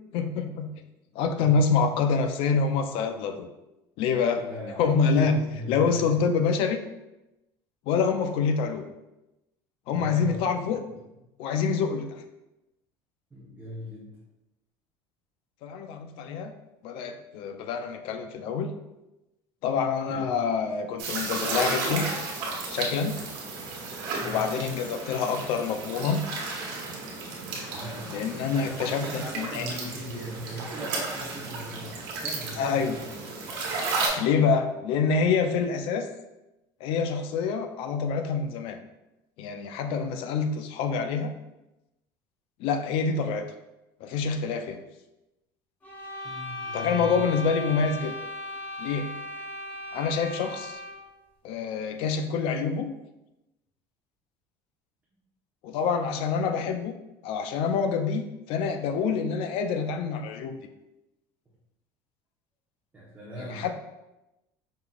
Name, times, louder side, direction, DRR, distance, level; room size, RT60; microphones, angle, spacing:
voice 1, 0.1-0.7 1.1-3.5 4.0-4.5 4.8-5.4 5.7-6.8 7.9-8.8 9.9-10.8 11.4-12.2 15.6-16.5 16.8-18.7 19.6-22.1 22.7-23.2 24.2-26.2 28.1-29.7 32.6-33.0 34.2-36.1 36.8-38.8 39.4-41.3 42.6-43.5 44.0-44.8 46.7-48.1 48.8-49.1 49.9-50.8 51.4-52.9 55.6-57.0 57.2-60.5 63.4-63.7, left 5 dB, 65° left, 7 dB, 0.5 m, -26 dB
voice 2, 1.4-1.9 4.3-6.2 9.9-10.5 10.9-11.0 13.3-14.2 20.1-20.4 24.2-24.5 27.4-33.2 46.2-47.3 62.9-63.7, right 1 dB, 15° right, -7 dB, 0.9 m, -40 dB
sound 1, 21.0-34.1, right 3 dB, 85° right, 1.1 m, -33 dB
sound 2, 45.8-51.1, left 2 dB, 15° left, 0.9 m, -37 dB
5.4 x 2.9 x 2.4 m, 0.96 s
cardioid pair, 140°, 10 cm